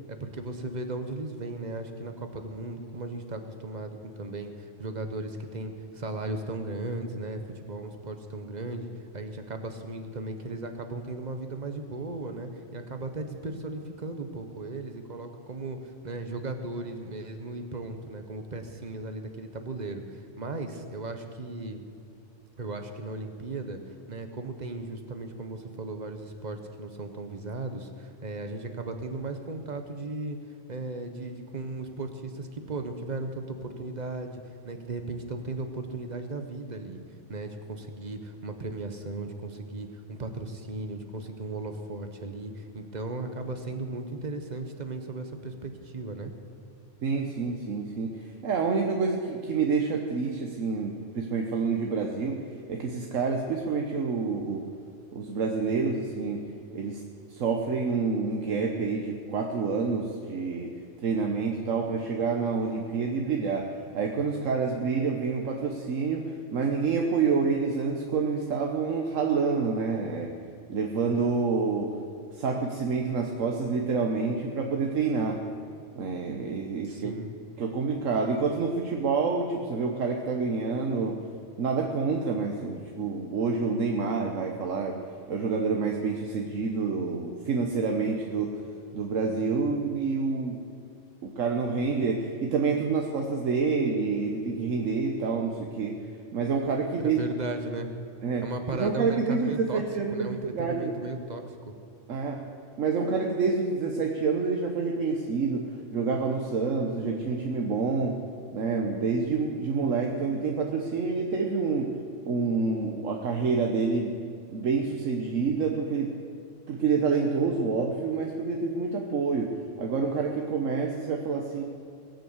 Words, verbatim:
É porque você vê de onde eles vêm, né? Acho que na Copa do Mundo, como a gente está acostumado com também jogadores que têm salários tão grandes, né? Futebol é um esporte tão grande, a gente acaba assumindo também que eles acabam tendo uma vida mais de boa, né? E acaba até despersonificando um pouco eles e coloca como, né, jogadores mesmo e pronto, né? Como pecinhas ali daquele tabuleiro. Mas eu acho que Eu acho que na Olimpíada, né, como tem justamente, como você falou, vários esportes que não são tão visados, é, a gente acaba tendo mais contato de, é, de, de, com esportistas que, pô, não tiveram tanta oportunidade, né, que de repente estão tendo a oportunidade da vida ali, né, de conseguir uma premiação, de conseguir um patrocínio, de conseguir um holofote ali. Então acaba sendo muito interessante também sobre essa perspectiva, né? Sim, sim, sim, sim. É, a única coisa que, que me deixa triste, assim, principalmente falando de Brasil, é que esses caras, principalmente o, o, os brasileiros, assim, eles sofrem um gap aí de quatro anos de treinamento e tal para chegar na Olimpíada e brilhar. Aí quando os caras brilham, vem um patrocínio, mas ninguém apoiou eles antes quando eles estavam ralando, né? Levando saco de cimento nas costas, literalmente, para poder treinar. Isso que é complicado. Enquanto no futebol, tipo, você vê o cara que tá ganhando, nada contra, mas tipo, hoje o Neymar vai falar, é o jogador mais bem sucedido financeiramente do, do Brasil e o, o cara não rende. E também é tudo nas costas dele, ele tem que render e tal, não sei o quê. Mas é um cara que... É desde... verdade, né? É, é uma parada, é um, um mercado meio tóxico, né? Um entretenimento meio tóxico. Ah, mas é um cara que desde os dezessete anos ele já foi reconhecido. Jogava no Santos, já tinha um time bom, né? Desde de moleque, então ele tem patrocínio, ele teve um, um, a carreira dele bem sucedida, porque, porque ele é talentoso, óbvio, mas porque ele teve muito apoio. Agora um cara que começa, você vai falar assim,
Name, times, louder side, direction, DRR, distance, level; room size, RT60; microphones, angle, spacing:
voice 1, 0.1-21.8 22.6-30.4 30.7-37.0 37.3-46.3 76.8-77.3 97.0-97.9 98.4-99.8 100.1-101.8, right 2 dB, 35° right, 6 dB, 1.2 m, -36 dB
voice 2, 47.0-52.4 52.7-54.7 55.1-56.4 56.7-57.0 57.3-60.7 61.0-70.3 70.7-72.0 72.3-75.4 75.9-77.1 77.6-81.2 81.6-85.0 85.3-88.6 88.9-90.6 91.2-96.0 96.3-97.2 98.2-98.4 98.7-100.9 102.1-102.4 102.8-108.3 108.5-112.0 112.3-114.2 114.5-116.2 116.7-121.6, right 4 dB, 80° right, 2 dB, 1.4 m, -28 dB
20.0 x 6.8 x 8.0 m, 2.5 s
omnidirectional pair, 1.3 m